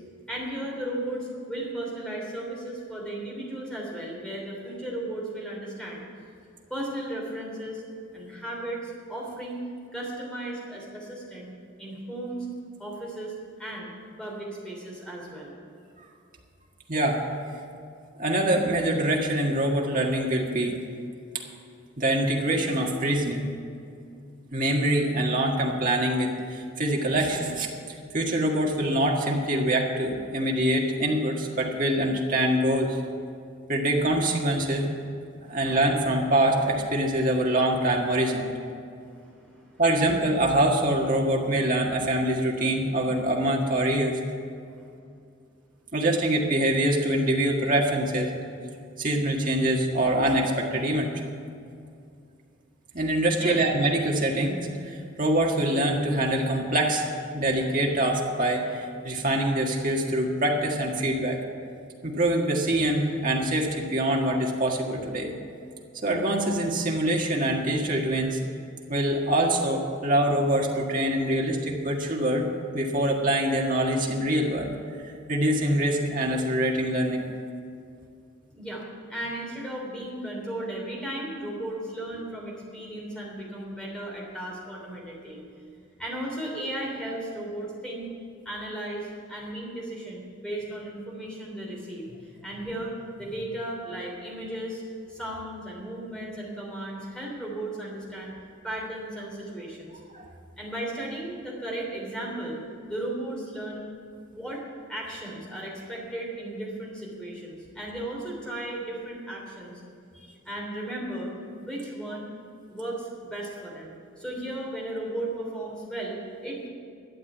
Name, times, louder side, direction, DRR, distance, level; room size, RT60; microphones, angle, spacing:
voice 1, 0.3-6.0 6.7-7.8 8.1-9.6 9.9-11.5 11.8-12.5 12.8-13.3 13.6-13.9 14.2-15.5 35.4-35.6 39.1-39.8 44.8-44.9 53.4-53.6 78.5-85.4 86.0-88.1 88.4-94.8 95.1-98.3 98.6-99.9 100.6-102.6 102.9-103.9 104.3-104.6 104.9-109.8 110.1-111.3 111.6-112.3 112.7-116.7, right 1 dB, 5° left, -4 dB, 3.2 m, -35 dB
voice 2, 16.9-17.2 18.2-20.8 22.0-23.4 24.5-27.7 28.1-33.0 33.7-34.9 35.5-38.6 39.8-44.2 45.9-48.3 49.0-51.1 52.9-57.1 57.3-61.4 62.0-65.3 66.0-68.4 68.9-72.5 72.7-74.7 75.3-77.2 100.1-100.3, right 1 dB, 40° right, 0 dB, 1.7 m, -24 dB
12.0 x 8.0 x 9.2 m, 2.4 s
head